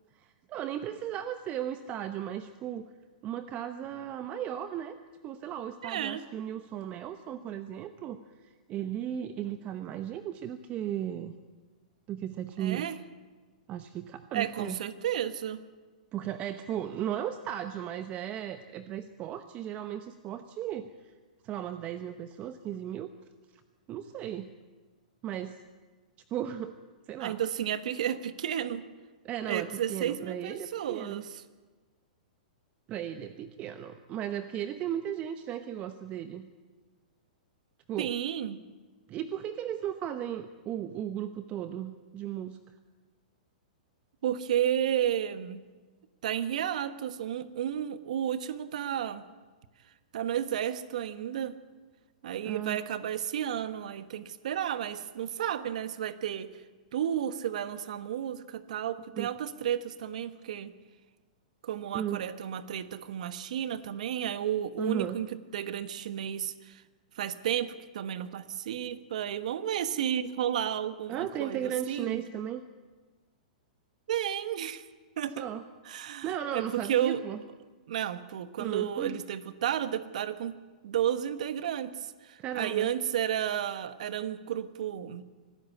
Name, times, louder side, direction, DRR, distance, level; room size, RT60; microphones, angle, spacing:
voice 1, 0.1-2.9 3.2-5.0 5.2-11.3 12.1-12.9 13.7-14.8 16.1-21.1 21.4-23.1 23.5-23.6 23.9-24.5 25.2-25.6 26.3-26.8 27.1-27.4 29.2-31.2 32.9-36.5 37.9-38.1 39.1-42.6 52.4-52.8 59.1-59.3 61.9-62.2 64.8-65.3 71.1-72.6 75.4-75.6 76.2-77.4 78.6-79.2 82.4-82.9, right 10 dB, 30° right, 10 dB, 0.9 m, -36 dB
voice 2, 5.8-6.3 12.6-13.0 14.3-15.6 27.2-28.8 29.4-31.4 38.0-38.6 44.2-45.6 46.2-49.2 50.1-51.6 52.2-56.6 56.9-60.7 61.6-66.8 67.1-72.2 74.1-74.8 75.2-75.5 75.8-77.2 77.9-80.5 80.8-85.2, right 10 dB, 65° right, 13 dB, 1.1 m, -32 dB
24.5 x 13.0 x 8.4 m, 1.4 s
hypercardioid pair, 115°, 4 cm